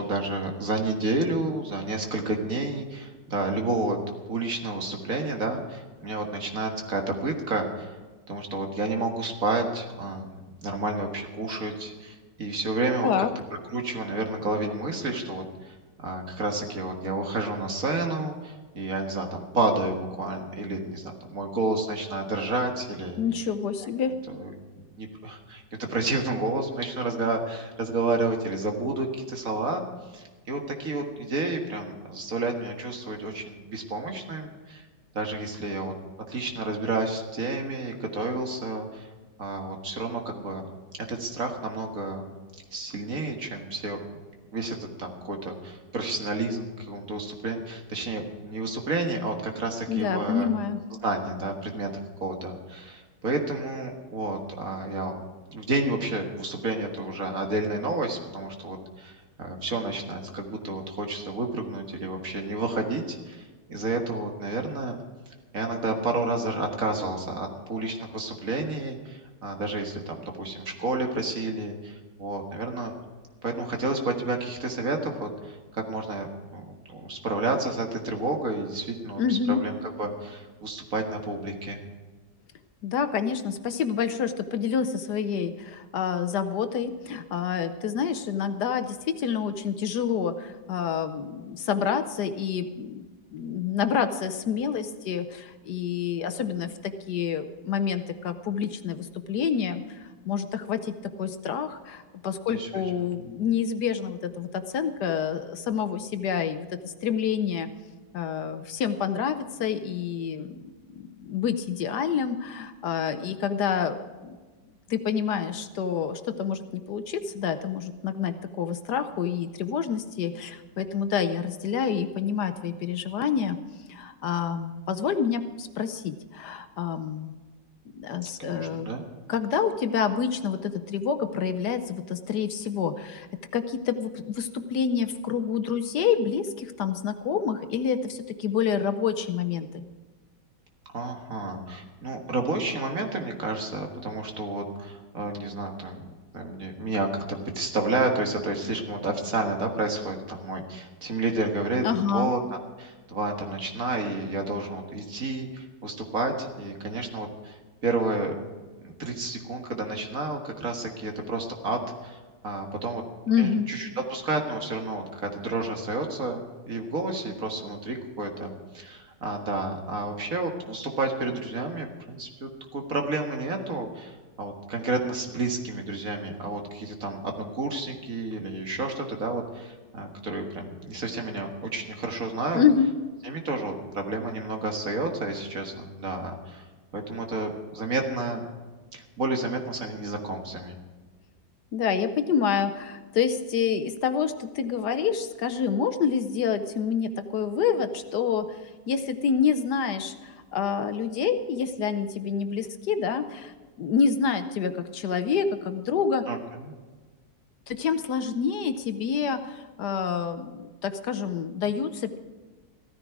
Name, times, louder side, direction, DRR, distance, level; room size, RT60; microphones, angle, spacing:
voice 1, 0.0-4.0 4.3-7.9 8.3-13.3 13.7-23.2 24.3-24.5 24.8-29.8 30.1-34.8 35.1-35.9 36.3-39.1 39.4-40.7 41.1-42.3 42.7-44.0 44.5-50.5 51.0-51.9 52.2-55.2 55.5-65.0 65.5-72.9 73.4-76.3 76.5-79.7 80.0-81.8 102.5-102.9 128.4-129.0 140.9-146.1 146.3-151.8 152.1-157.6 157.8-158.3 158.8-163.0 163.4-182.6 183.2-186.7 186.9-188.4 188.9-190.8 206.3-206.7, right 2 dB, 50° right, 3 dB, 2.0 m, -30 dB
voice 2, 23.2-24.1 49.9-50.8 79.2-79.6 82.8-93.1 93.3-100.9 101.2-107.7 108.1-110.7 111.2-114.4 114.9-123.6 123.9-127.4 127.9-128.9 129.3-133.3 133.5-139.8 151.8-152.3 163.3-163.7 182.5-182.9 191.7-198.6 198.9-206.2 207.7-212.2, left 7 dB, 70° left, 10 dB, 1.3 m, -27 dB
15.0 x 14.0 x 4.7 m, 1.3 s
omnidirectional pair, 1.9 m